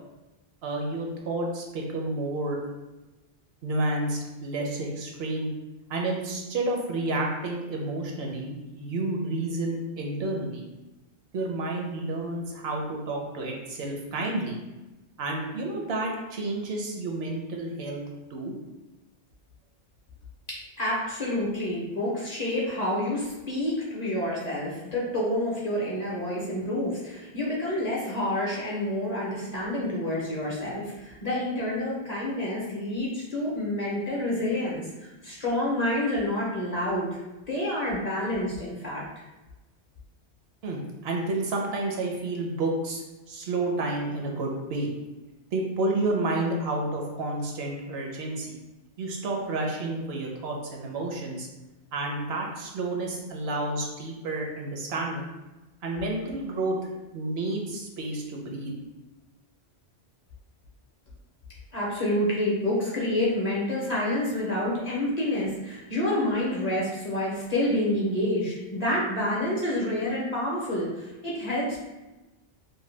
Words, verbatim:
Uh, your thoughts become more nuanced, less extreme, and instead of reacting emotionally, you reason internally. Your mind learns how to talk to itself kindly, and you know that changes your mental health too. Absolutely. Books shape how you speak to yourself. The tone of your inner voice improves. You become less harsh and more understanding towards yourself. The internal kindness leads to mental resilience. Strong minds are not loud, they are balanced, in fact. Hmm. And then sometimes I feel books slow time in a good way. They pull your mind out of constant urgency. You stop rushing for your thoughts and emotions, and that slowness allows deeper understanding. And mental growth needs space to breathe. Absolutely. Books create mental silence without emptiness. Your mind rests while still being engaged. That balance is rare and powerful. It helps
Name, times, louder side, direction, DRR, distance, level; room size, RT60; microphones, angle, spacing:
voice 1, 0.6-2.6 3.6-5.5 5.9-10.6 11.3-14.6 15.2-18.0 18.3-18.5 40.6-43.0 43.3-44.9 45.5-48.6 49.0-51.5 51.9-55.2 55.8-56.8 57.1-58.7, right 2 dB, 70° right, 0 dB, 0.8 m, -30 dB
voice 2, 20.5-37.1 37.5-39.2 61.7-71.8, left 1 dB, 45° left, -5 dB, 0.6 m, -28 dB
2.7 x 2.1 x 3.1 m, 1.1 s
omnidirectional pair, 1.1 m